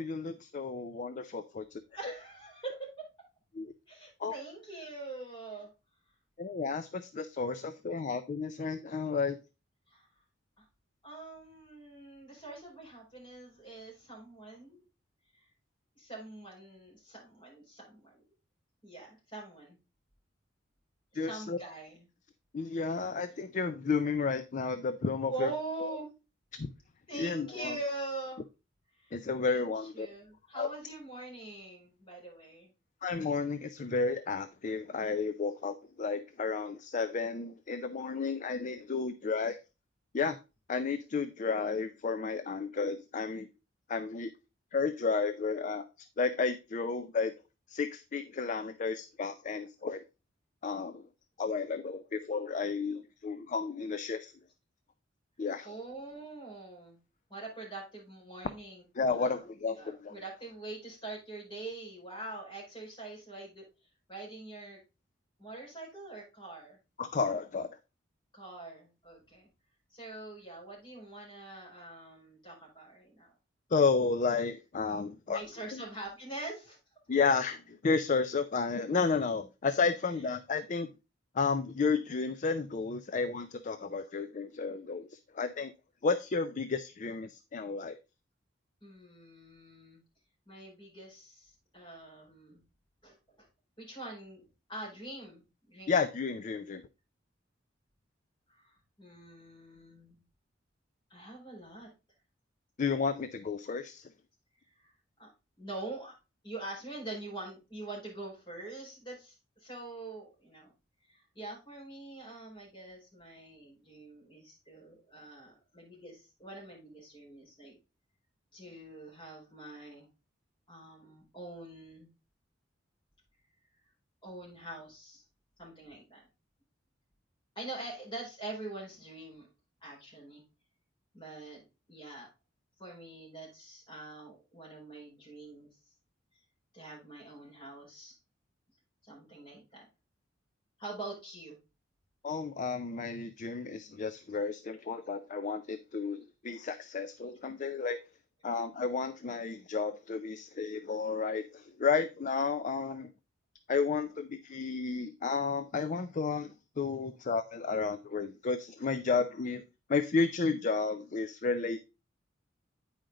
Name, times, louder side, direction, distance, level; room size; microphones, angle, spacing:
voice 1, 0.0-1.8 3.6-3.7 4.2-4.3 6.4-9.4 21.2-21.6 22.5-25.5 26.6-26.7 27.1-27.8 29.1-30.1 30.6-30.7 33.0-39.6 40.1-40.4 40.7-43.5 43.9-44.3 44.7-47.3 47.7-50.0 50.6-51.1 51.4-54.3 55.4-55.7 59.0-60.1 67.0-67.7 73.7-75.4 75.7-75.8 77.1-80.9 81.3-85.7 86.0-88.0 95.9-96.8 102.8-104.1 142.2-148.0 148.4-153.1 153.7-159.6 159.9-161.8, left 4 dB, 40° left, 0.4 m, -32 dB
voice 2, 1.9-3.0 3.9-5.7 9.9-10.1 10.6-10.7 11.0-14.8 15.3-15.4 15.9-18.2 18.8-19.8 21.1-22.1 25.2-26.1 27.1-28.4 29.0-29.1 29.4-32.7 39.2-39.5 55.6-57.0 57.3-58.8 59.1-59.4 59.7-63.6 64.1-64.8 65.4-66.8 68.3-69.5 69.9-73.3 74.9-76.8 88.8-90.0 90.5-92.6 93.0-93.5 93.8-96.0 98.5-100.2 101.1-101.9 104.8-104.9 105.2-105.3 105.6-106.1 106.4-110.7 111.0-117.8 118.5-120.1 120.7-122.1 124.2-125.2 125.6-126.3 127.5-129.5 129.8-130.4 131.1-131.6 131.9-132.3 132.8-135.7 136.7-138.2 139.0-139.8 140.8-141.6, right 2 dB, 25° left, 4.8 m, -44 dB
9.0 x 5.0 x 3.8 m
head